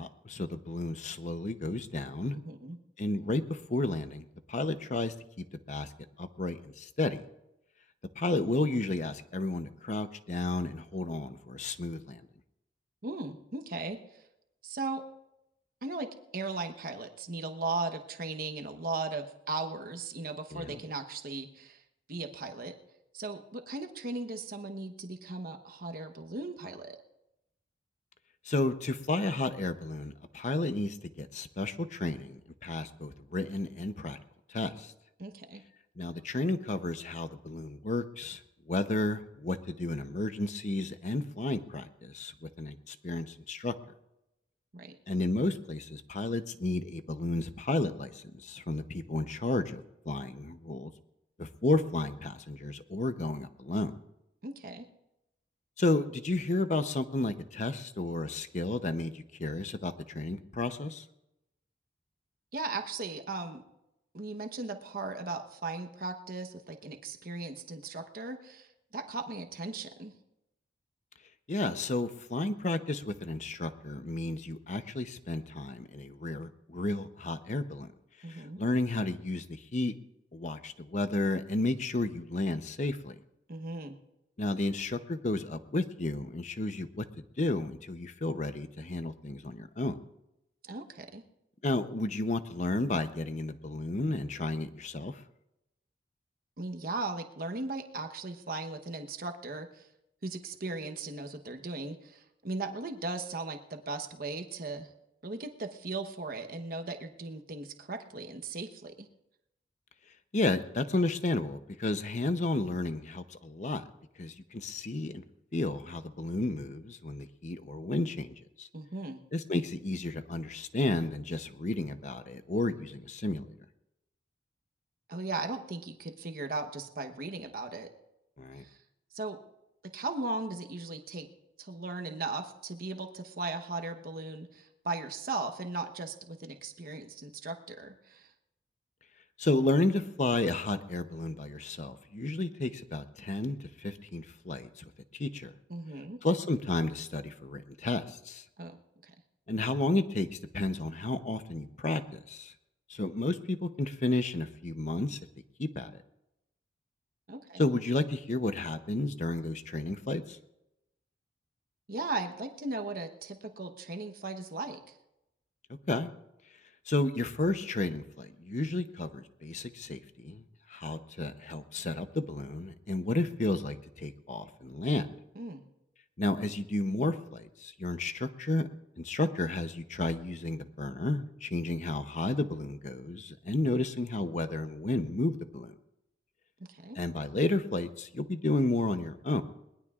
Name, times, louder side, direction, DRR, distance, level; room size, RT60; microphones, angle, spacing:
voice 1, 0.0-2.4 3.0-5.1 5.7-5.9 6.2-7.2 8.2-12.3 20.5-20.8 28.5-34.2 34.5-34.9 36.0-38.4 38.7-43.7 45.1-50.9 51.4-53.9 55.8-61.0 71.5-77.9 78.3-79.9 80.3-83.2 84.4-87.1 87.4-90.0 91.6-95.2 110.3-113.8 114.2-115.2 115.5-118.7 119.3-123.5 128.4-128.6 139.4-144.8 145.1-145.5 146.2-148.4 149.5-152.5 152.9-155.2 155.6-156.0 157.6-160.4 165.9-166.1 166.9-175.1 176.2-178.7 179.0-185.7 186.9-189.4, left 2 dB, 40° left, 11 dB, 0.7 m, -32 dB
voice 2, 2.3-2.8 13.0-14.0 14.6-15.0 15.8-21.8 22.1-22.7 23.1-27.0 35.2-35.6 44.7-45.0 54.4-54.9 62.5-63.6 64.1-70.1 78.2-78.6 83.5-84.0 90.6-91.2 96.6-99.9 100.2-104.9 105.2-109.1 118.7-119.2 125.1-127.9 128.6-128.8 129.1-129.4 129.8-131.3 131.6-138.3 145.7-146.2 148.6-148.8 149.0-149.1 157.3-157.6 161.9-164.8 175.3-175.6 186.6-187.0, right 3 dB, 55° right, 6 dB, 1.0 m, -37 dB
21.5 x 19.5 x 2.4 m, 0.88 s
head